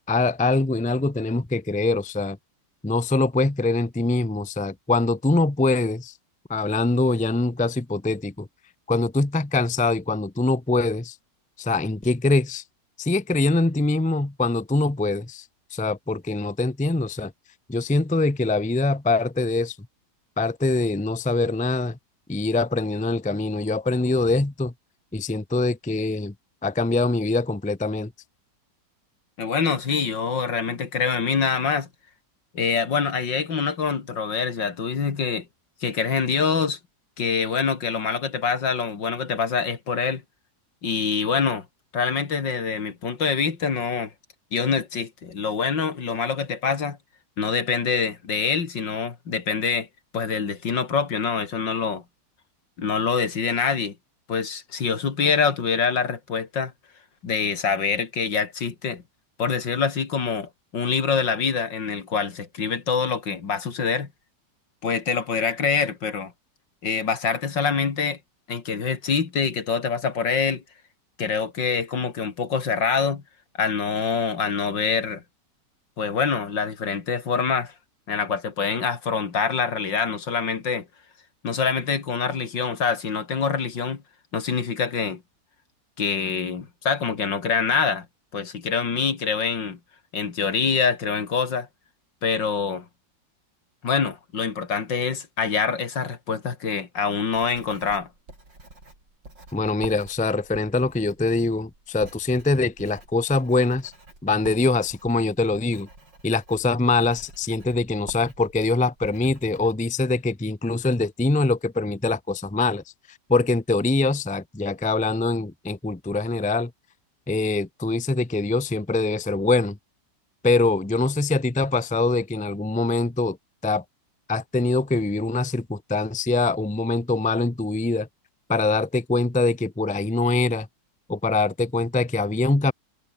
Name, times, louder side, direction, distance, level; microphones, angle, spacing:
voice 1, 0.1-2.4 2.8-6.1 6.5-8.5 8.9-11.2 11.6-12.6 13.0-17.3 17.7-19.8 20.4-22.0 22.3-24.7 25.1-26.3 26.6-28.1 99.5-103.9 104.2-105.9 106.2-112.8 113.1-116.7 117.3-119.8 120.4-123.4 123.6-123.8 124.3-128.1 128.5-130.7 131.1-132.7, left 3 dB, 10° left, 0.5 m, -23 dB
voice 2, 29.4-31.9 32.5-35.5 35.8-36.8 37.2-40.2 40.8-41.6 41.9-44.1 44.5-47.0 47.4-49.9 50.1-52.0 52.8-53.9 54.3-56.7 57.2-59.0 59.4-64.1 64.8-66.3 66.8-68.2 68.5-70.6 71.2-73.2 73.6-75.2 76.0-77.7 78.1-80.9 81.4-84.0 84.3-85.2 86.0-88.1 88.3-89.8 90.1-91.7 92.2-92.9 93.8-98.1, left 5 dB, 85° left, 3.2 m, -25 dB
Writing, 97.3-109.7, right 2 dB, 80° right, 8.8 m, -47 dB
omnidirectional pair, 1.9 m